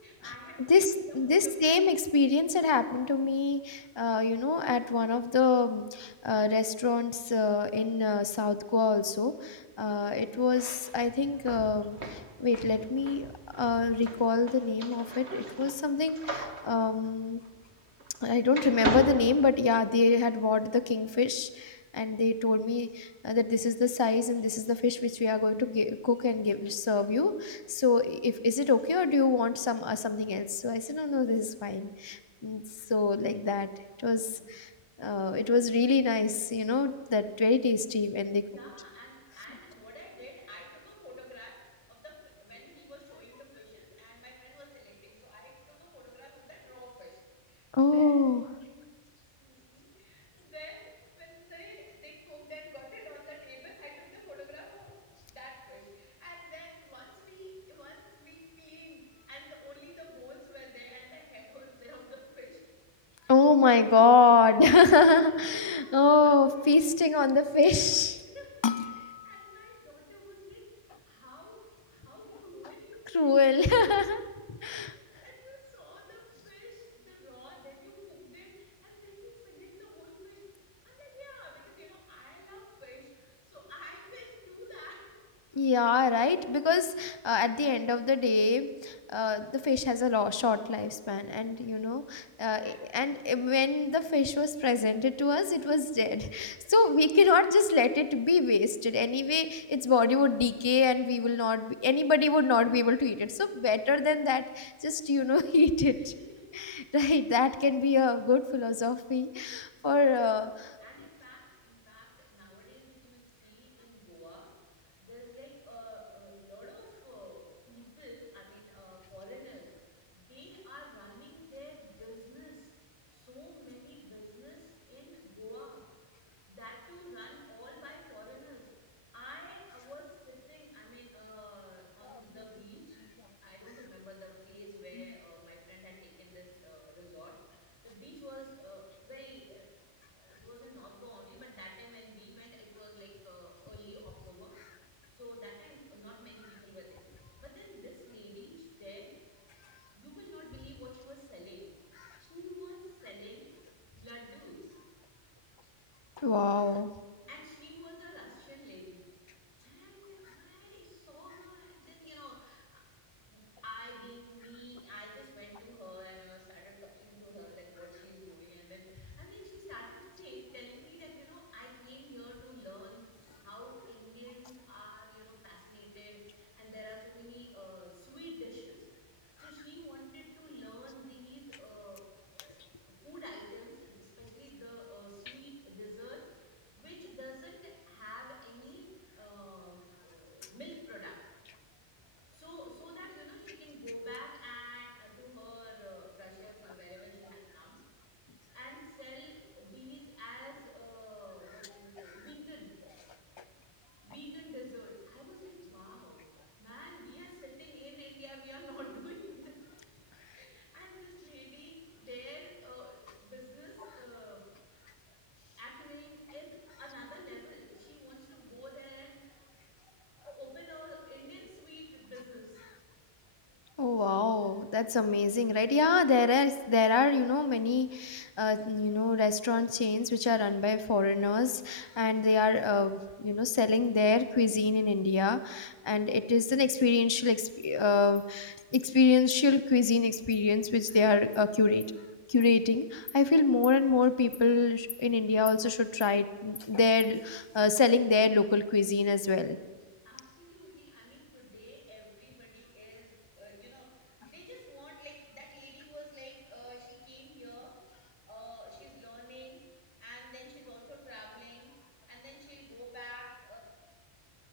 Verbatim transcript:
this this same experience had happened to me, uh, you know, at one of the um, uh, restaurants uh, in uh, South Goa also. Uh, it was, I think, um wait, let me uh, recall the name of it. It was something, um, I don't remember the name, but yeah, they had bought the kingfish, and they told me uh, that this is the size and this is the fish which we are going to gi- cook and give serve you. So, if is it okay, or do you want some uh, something else? So I said, no, no, this is fine. Mm, So like that, it was uh, it was really nice, you know, that very tasty when they cooked. Yeah, and and what I did, I took a photograph of the fi- when he was showing the fishes, and my friend was selecting. So I took a photograph of that raw fish. Then, Oh, then when they they cooked and got it on the table, I took the photograph of that fish. And then once we once we cleaned, and the, only the bones were there and the head was there of the fish. oh my God! Oh, feasting on the fish. And my daughter was like, how how cruel you can be, Cruel. that you saw the fish the raw, then you cooked it, and then you finish the whole fish. I'm like, yeah, because you know I love fish, so I will do that. Yeah, right. Because uh, at the end of the day, uh, the fish has a lo- short lifespan, and you know, uh, and when the fish was presented to us, it was dead. So we cannot just let it be wasted. Anyway, its body would decay, and we will not. Be, anybody would not be able to eat it. So better than that, just you know, eat it. Right. That can be a good philosophy for. Uh, And in fact, in fact, nowadays, if you see in Goa, there's like a, a lot of uh, people, I mean, uh, foreigners, they are running their business. So many business in Goa, that to run all by foreigners. I uh, was sitting, I mean, uh, on the beach. I don't remember the place where uh, my friend had taken this uh, resort. The beach was uh, very uh, it was in North Goa only, but that time when we went, it was like uh, early October. So that time, uh, not many people were there. But then this lady, sh- there, you will not believe what she was selling. She was selling laddus, wow. and she was a Russian lady. And I saw her, and then you know, I being me, I just went to her and uh, started talking to her that what she is doing, and then and then she started saying, telling me that you know I came here to learn how Indians are you know fascinated, and there are so many uh, sweet dishes. So she wanted to learn these uh, uh, food items, especially the uh, sweet dessert, which doesn't have any uh, uh, milk product, so so that you know she can go back and uh, to her uh, Russia from wherever she has come and sell these as uh, what you say vegan vegan desserts. I was like, wow, man, we are sitting in India, we are not doing this. And this lady, their uh, business uh, acumen is another level. She wants to go there and open a Indian sweet business. Oh wow, that's amazing, right? Yeah, there is there are you know many uh, you know restaurant chains which are run by foreigners, and they are uh, you know selling their cuisine in India, and it is an experiential exp- uh, experiential cuisine experience which they are uh, curate curating. I feel more and more people sh- in India also should try their uh, selling their local cuisine as well. Absolutely. I mean, today everybody is, uh, you know, they just want, like, that lady was like, uh, she came here, uh, she's learning, and then she's also traveling, and then she'll go back. Uh,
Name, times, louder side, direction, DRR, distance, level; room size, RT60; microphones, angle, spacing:
voice 1, 0.0-1.8 34.4-34.6 38.4-48.2 48.6-48.7 49.3-62.7 63.2-63.7 64.2-65.0 65.3-66.5 67.8-69.0 69.2-74.0 74.6-80.4 80.8-85.2 92.4-93.2 96.6-97.0 105.9-106.7 109.7-122.7 123.1-125.9 126.5-128.7 129.1-133.0 133.4-139.7 140.1-144.6 145.1-147.0 147.4-149.1 149.9-153.5 154.0-154.8 157.3-159.0 159.4-162.9 163.3-173.1 173.4-178.9 179.2-182.7 183.0-188.9 189.1-191.3 192.3-197.8 198.5-202.8 204.0-209.6 210.3-215.2 215.6-219.4 220.2-222.6 224.0-224.2 250.0-257.8 258.3-259.7 260.0-261.8 262.1-263.6, left 1 dB, 90° left, 0 dB, 6.7 m, -50 dB
voice 2, 1.1-13.3 13.5-17.4 18.2-32.6 32.9-33.7 34.0-34.7 35.0-38.4 47.8-48.4 63.3-68.2 68.6-69.3 73.1-74.2 74.6-74.9 85.6-105.9 106.5-110.7 156.2-156.9 223.8-241.8 242.3-249.6, left 4 dB, 25° left, 13 dB, 0.8 m, -26 dB
sound 1, 10.4-18.2 18.5-20.1, right 1 dB, 60° right, 2.5 m, -37 dB
Insect, 237.6-237.7 238.2-238.3 238.7-238.8 239.3-239.4 239.9-240.0 240.3-240.4 240.9-241.0 241.3-241.4 241.8-241.9 242.4-242.5 243.1-243.2 243.6-243.8 244.3-244.5 244.9-245.0 245.5-245.6 246.0-246.1 246.5-246.7 247.0-247.1, left 6 dB, 65° left, 1.5 m, -43 dB
24.0 x 15.5 x 9.5 m, 1.4 s
omnidirectional pair, 1.2 m